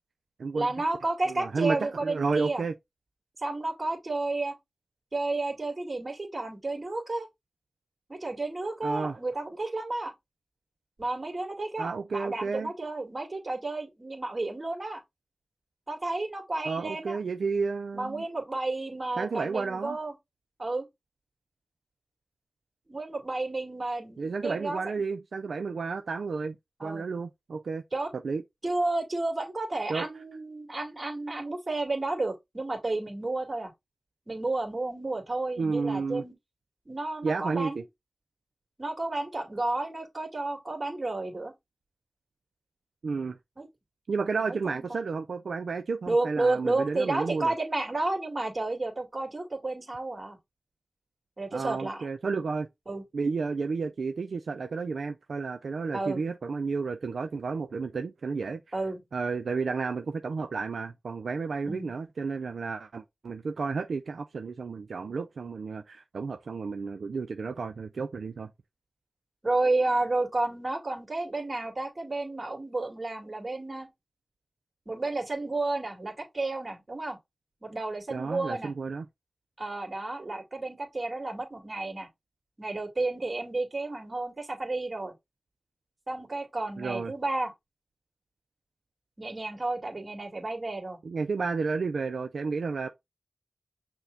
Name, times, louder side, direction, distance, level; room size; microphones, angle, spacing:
voice 1, 0.5-2.6 3.4-4.5 5.1-7.3 8.1-10.1 11.0-15.0 15.9-17.2 17.9-20.1 20.6-20.9 22.9-24.8 26.8-27.0 27.9-28.1 28.6-33.7 34.3-36.3 36.9-37.8 38.8-41.5 43.6-43.7 44.5-44.9 46.1-50.4 51.4-52.1 52.9-53.0 55.9-56.2 58.7-59.0 61.6-61.9 69.4-73.9 74.9-77.2 77.6-78.7 79.6-82.1 82.6-85.1 86.1-87.5 89.2-91.0, right 2 dB, 40° right, 2.2 m, -31 dB
voice 2, 1.3-2.7 8.8-9.2 11.8-12.7 16.6-18.3 19.2-20.0 24.2-26.6 26.8-27.8 28.2-28.4 29.9-30.1 35.6-36.2 37.2-37.7 43.0-43.4 44.1-47.5 51.5-52.7 53.1-58.8 59.1-68.5 78.1-79.1 86.8-87.1 91.0-92.9, right 4 dB, 80° right, 0.4 m, -31 dB
5.8 x 2.2 x 3.8 m
cardioid pair, 45°, 0 cm